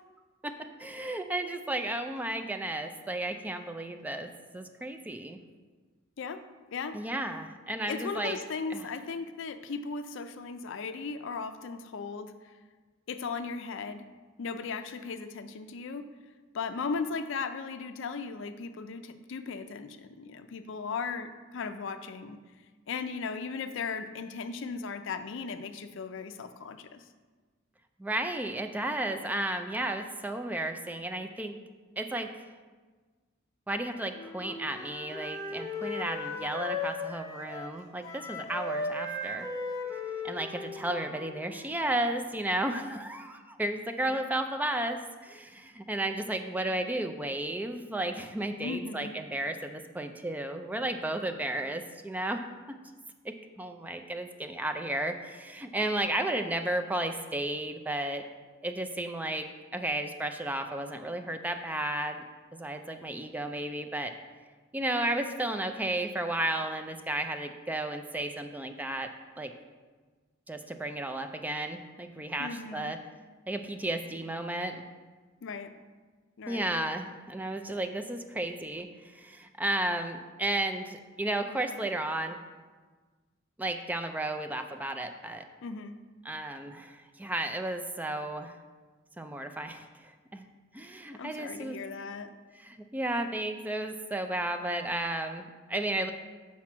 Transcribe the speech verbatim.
And just like, "Oh my goodness, like, I can't believe this. This is crazy." Yeah, yeah. Yeah, and I'm It's just one of those like, things, I think that people with social anxiety are often told, "It's all in your head, nobody actually pays attention to you," but moments like that really do tell you, like, people do t do pay attention, you know, people are kind of watching, and, you know, even if their intentions aren't that mean, it makes you feel very self-conscious. right, it does. Um, yeah, it's so embarrassing, and I think it's like, why do you have to, like, point at me, like, and point it out and yell it across the whole room? Like, this was hours after, and, like, you have to tell everybody, "There she is," you know? "Here's the girl who fell off the bus." And I'm just like, "What do I do? Wave?" Like, my date's, like, embarrassed at this point too. We're, like, both embarrassed, you know? I'm just like, "Oh my goodness, get me out of here." And, like, I would have never probably stayed, but it just seemed like, okay, I just brushed it off. I wasn't really hurt that bad, besides, like, my ego maybe, but, you know, I was feeling okay for a while, and then this guy had to go and say something like that, like, just to bring it all up again, like, rehash Mhm. the like, a P T S D moment. Right. Right. Yeah, and I was just like, "This is crazy." Um, and, you know, of course, later on, like, down the road, we laugh about it, but, Mhm. um, yeah, it was so, so mortifying. I'm I sorry just to was hear that. Yeah, thanks, it was so bad, but, um, I mean, I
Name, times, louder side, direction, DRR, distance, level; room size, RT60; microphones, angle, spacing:
voice 1, 0.8-5.4 6.9-8.4 8.7-8.9 28.0-31.6 32.0-32.5 33.7-39.5 40.2-52.4 53.2-58.2 58.6-59.5 59.7-62.2 62.5-64.1 64.7-69.1 69.4-69.5 70.5-73.0 73.5-74.8 76.5-82.4 83.6-85.4 86.2-88.6 89.2-90.5 90.7-91.8 92.6-96.1, right 1 dB, 10° right, 6 dB, 0.3 m, -33 dB
voice 2, 7.9-12.3 13.1-14.1 14.4-16.1 16.5-22.4 22.9-27.0 48.6-49.1 72.4-72.9 75.4-75.8 76.4-76.7 85.6-86.0 91.1-92.4, left 5 dB, 70° left, 10 dB, 0.4 m, -37 dB
Wind instrument woodwind instrument, 34.1-41.9, left 3 dB, 20° left, 0.8 m, -37 dB
5.9 x 4.2 x 5.9 m, 1.4 s
head